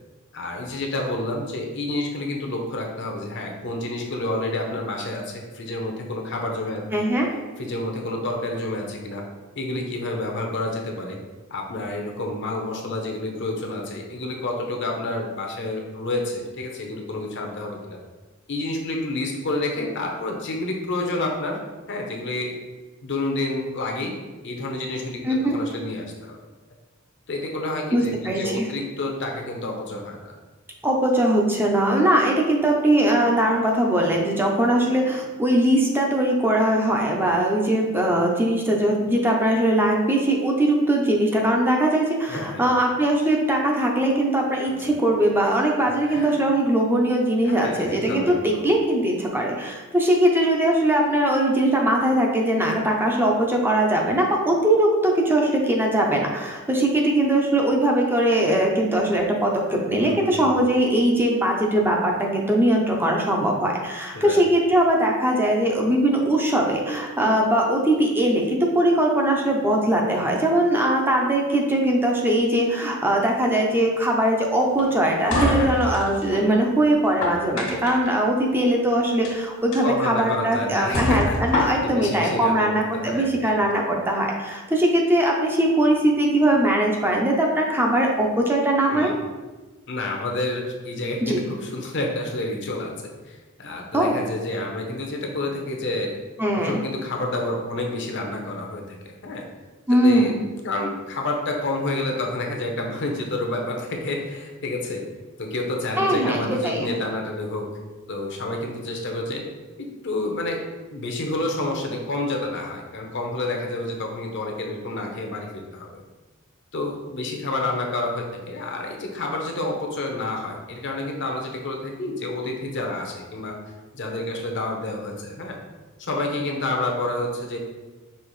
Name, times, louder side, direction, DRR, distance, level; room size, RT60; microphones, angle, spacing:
voice 1, 0.3-6.8 7.6-9.2 9.5-11.2 11.5-18.0 18.5-21.6 21.9-22.5 23.0-24.1 24.4-26.4 27.3-30.3 42.3-42.7 44.6-45.0 46.1-46.3 47.4-48.7 60.0-60.5 64.1-64.4 75.5-76.0 79.8-82.7 82.9-83.6 88.9-89.2 89.9-96.2 96.5-99.5 100.0-100.3 100.6-105.0 105.4-107.7 108.1-109.4 109.8-110.6 110.9-116.0 116.7-123.6 123.9-125.6 126.0-127.6, left 2 dB, 60° left, 1 dB, 0.7 m, -29 dB
voice 2, 6.9-7.3 25.2-25.6 27.9-28.7 30.8-89.1 91.2-91.5 93.9-94.2 96.4-96.8 99.9-100.4 106.0-106.9, right 1 dB, 10° right, 0 dB, 0.6 m, -21 dB
sound 1, 74.8-76.4 77.0-78.1 79.1-79.3 79.7-79.8 80.3-80.4 80.9-82.0, left 1 dB, 85° left, 1.3 m, -25 dB
5.6 x 3.0 x 3.1 m, 1.2 s
head